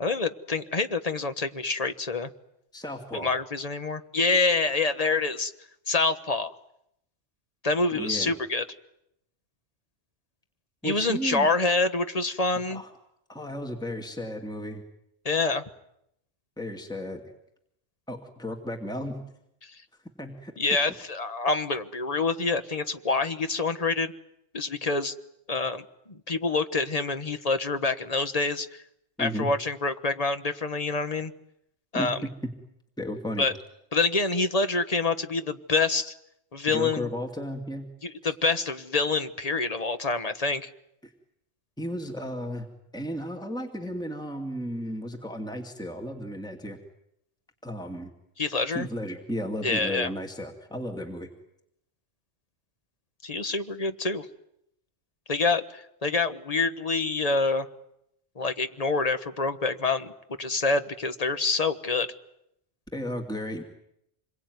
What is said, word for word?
I think that thing. I hate that things don't take me straight to Southpaw. filmographies anymore. Yeah, yeah, there it is. Southpaw. That movie was yeah. super good. He was, was in he... Jarhead, which was fun. Oh, oh, that was a very sad movie. Yeah. Very sad. Oh, Brokeback Mountain? yeah, th I'm going to be real with you. I think it's why he gets so underrated is because uh, people looked at him and Heath Ledger back in those days after mm-hmm. watching Brokeback Mountain differently, you know what I mean? Um, they were funny. But, but then again, Heath Ledger came out to be the best villain Joker of all time, yeah. You, the best villain period of all time, I think. He was, uh, and I, I liked him in um, what's it called, A Knight's Tale. I loved him in that too. Um, Heath Ledger. Heath Ledger, yeah, I love yeah, him in yeah. A Knight's Tale. I love that movie. He was super good too. They got they got weirdly uh, like ignored after Brokeback Mountain, which is sad because they're so good. They are great.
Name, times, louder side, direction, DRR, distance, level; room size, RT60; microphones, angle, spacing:
voice 1, 0.0-2.3 3.1-5.5 5.9-6.5 7.6-8.6 10.8-12.8 15.2-15.6 20.6-24.1 24.5-25.1 25.5-28.8 29.2-31.3 31.9-32.2 33.4-33.5 33.9-36.1 36.5-37.1 38.0-40.7 48.4-48.9 49.6-50.1 53.2-54.3 55.3-57.7 58.4-60.1 60.4-62.1, left 3 dB, 30° left, 10 dB, 1.4 m, -26 dB
voice 2, 2.7-3.3 7.9-8.3 10.8-11.5 12.5-12.9 13.3-14.8 16.6-17.2 18.1-19.3 20.2-20.5 29.2-29.5 31.9-32.1 33.0-33.5 36.7-37.9 38.2-38.3 41.0-41.1 41.8-42.7 42.9-46.8 47.6-48.1 48.7-51.3 62.9-63.6, equal, 5° left, 3 dB, 2.4 m, -34 dB
27.5 x 22.5 x 9.5 m, 0.79 s
omnidirectional pair, 1.2 m